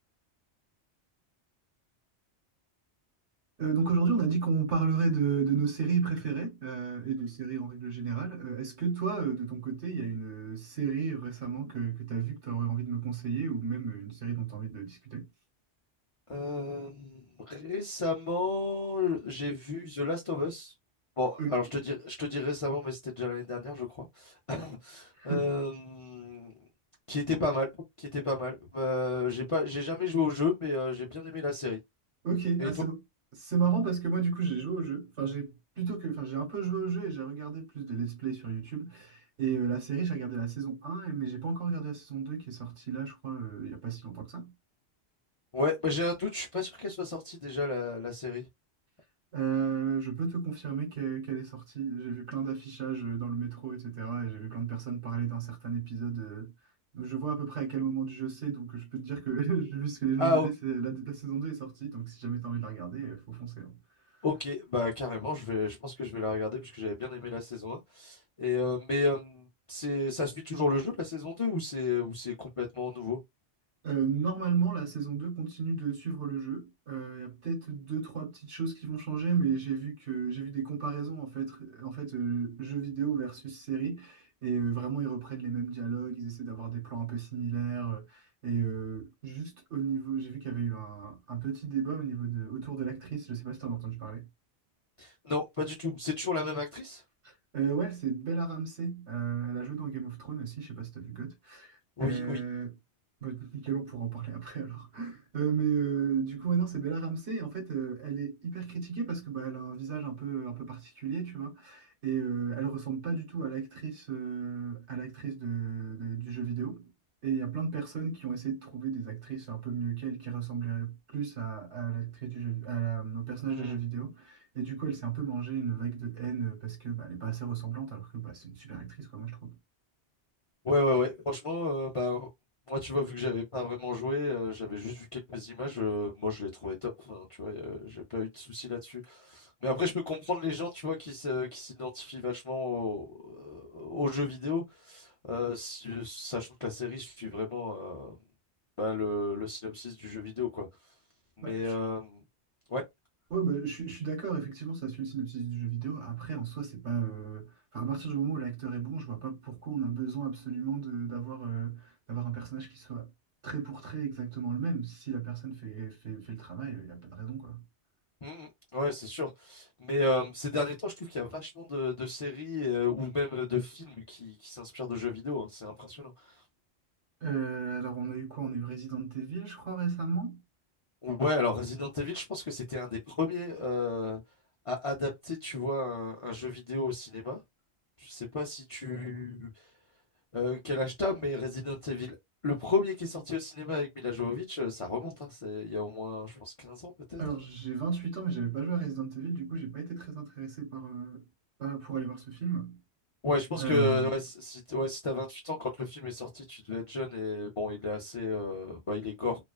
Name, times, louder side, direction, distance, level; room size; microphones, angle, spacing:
voice 1, 3.6-15.2 21.4-21.5 25.2-25.5 32.2-33.0 33.3-44.5 49.3-56.5 56.9-63.8 73.8-94.3 97.5-101.7 102.0-102.7 103.2-116.8 117.2-129.5 151.4-151.7 153.3-157.5 157.7-161.8 162.1-163.1 163.4-167.6 177.2-180.4 197.2-201.3 201.6-202.8 203.6-204.1, right 6 dB, 80° right, 1.3 m, -33 dB
voice 2, 16.3-20.7 21.2-26.5 27.1-27.7 28.0-31.8 32.6-32.7 45.5-48.5 60.2-60.5 64.2-73.2 95.0-97.0 102.0-102.4 123.5-123.8 130.6-132.3 132.7-148.2 148.8-150.7 151.4-152.2 152.7-152.8 168.2-176.3 181.0-184.2 184.7-187.4 188.0-189.6 190.3-192.2 192.4-197.2 203.2-209.4, left 3 dB, 50° left, 0.4 m, -32 dB
2.4 x 2.2 x 2.3 m
omnidirectional pair, 1.1 m